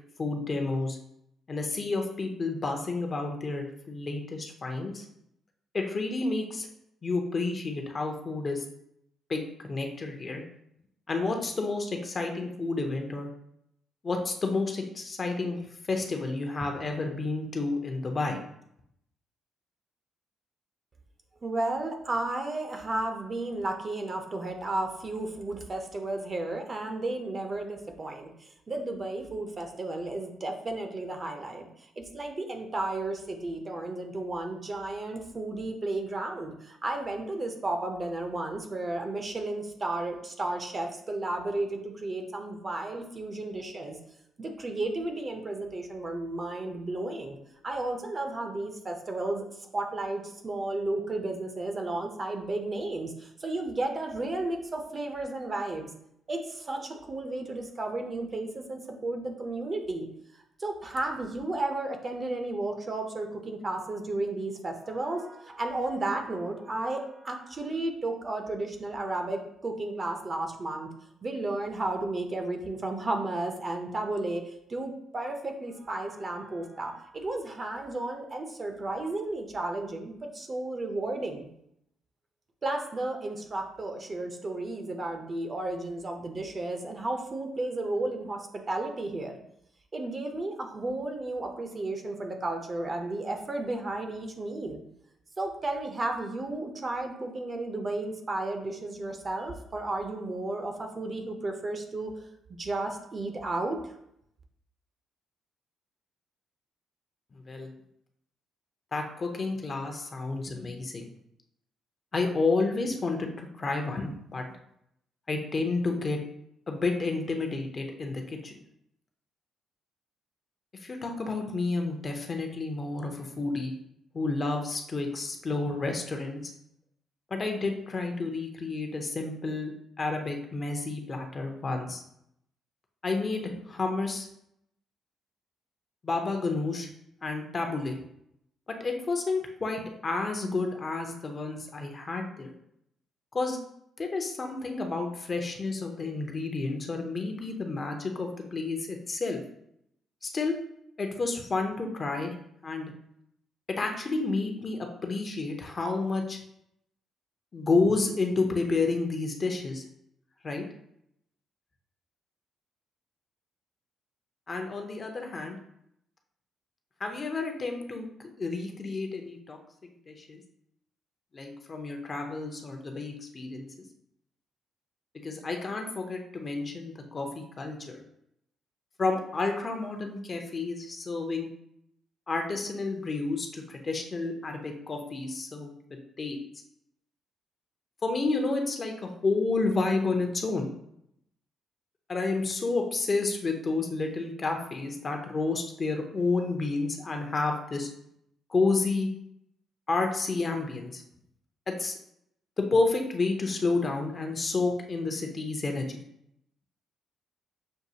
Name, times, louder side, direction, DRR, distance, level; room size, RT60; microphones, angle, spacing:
voice 1, 0.2-1.0 1.5-5.1 5.7-6.7 7.0-8.6 9.3-10.4 11.1-13.3 14.0-15.6 15.9-18.4 107.3-107.7 108.9-111.1 112.1-114.4 115.3-116.2 116.7-118.6 120.8-123.7 124.1-126.5 127.3-132.0 133.0-134.3 136.0-136.9 137.2-138.0 138.7-142.5 143.3-143.6 144.0-149.4 150.2-150.6 151.0-152.4 152.6-152.9 153.8-156.4 157.5-159.8 160.4-160.7 164.5-165.6 167.0-168.1 168.4-170.4 171.3-173.7 175.1-178.0 179.0-181.5 182.3-186.4 188.0-190.7 192.1-197.9 198.5-199.1 199.9-201.0 201.8-202.0 202.6-206.0, left 3 dB, 35° left, 3 dB, 0.6 m, -30 dB
voice 2, 21.4-44.0 44.4-47.4 47.6-49.4 49.7-55.9 56.3-60.1 60.6-70.9 71.2-81.5 82.6-89.4 89.9-94.8 95.4-102.1 102.5-103.8, right 2 dB, 35° right, 4 dB, 0.6 m, -33 dB
6.3 x 2.3 x 2.8 m, 0.75 s
cardioid pair, 90°, 0 cm